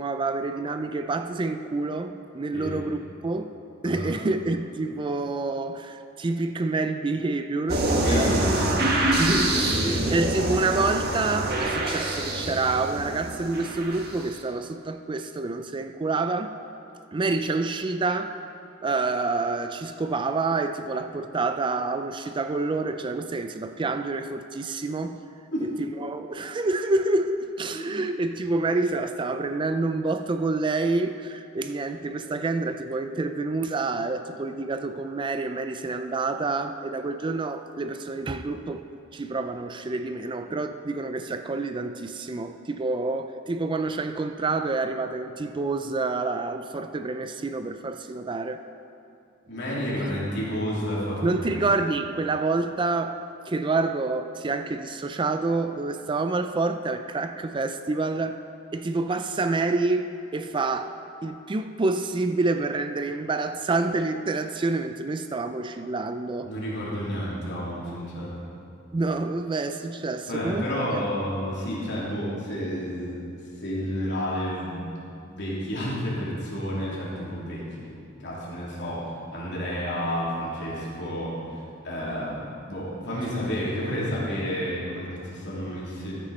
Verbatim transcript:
va a avere dinamiche pazze in culo nel loro gruppo e, e tipo typic male behavior e tipo una volta è successo che c'era una ragazza di questo gruppo che stava sotto a questo, che non se ne inculava. Mary c'è uscita, Uh, ci scopava e tipo l'ha portata all'uscita con loro e c'era questa che ha iniziato a piangere fortissimo e tipo e tipo Mary se la stava prendendo un botto con lei e niente, questa Kendra tipo è intervenuta e ha tipo litigato con Mary e Mary se n'è andata, e da quel giorno le persone del gruppo ci provano a uscire di meno, però dicono che si accolli tantissimo, tipo, tipo quando ci ha incontrato è arrivata in T-pose al forte premessino per farsi notare. Mary cos'è T-pose? Non ti ricordi quella volta che Edoardo si è anche dissociato, dove stavamo al forte al Crack Festival e tipo passa Mary e fa il più possibile per rendere imbarazzante l'interazione mentre noi stavamo oscillando. Non ricordo niente, no, cioè. No, vabbè, è successo. Vabbè, però sì, cioè, boh, se, se in generale becchi altre persone, cioè tipo becchi, cazzo ne so, Andrea, Francesco, eh, boh, fammi sapere, vorrei sapere come cazzo stanno messi.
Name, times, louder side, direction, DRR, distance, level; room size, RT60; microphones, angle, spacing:
voice 1, 0.0-3.5 3.8-8.5 9.2-16.5 17.1-18.3 18.8-25.2 25.6-25.7 26.0-38.9 39.1-48.6 51.2-53.2 53.5-58.4 58.7-60.9 61.2-66.5 68.9-71.0, right 3 dB, 25° right, 8 dB, 0.4 m, -28 dB
sound 1, 7.7-14.3, right 1 dB, 50° right, 1.5 m, -25 dB
voice 2, 8.0-8.7 25.5-25.7 27.8-27.9 49.5-51.6 66.4-68.4 70.3-73.2 73.6-74.8 75.3-79.0 79.3-81.4 81.8-82.4 82.7-86.2, equal, 60° left, -6 dB, 3.2 m, -30 dB
14.5 x 9.1 x 4.2 m, 2.6 s
head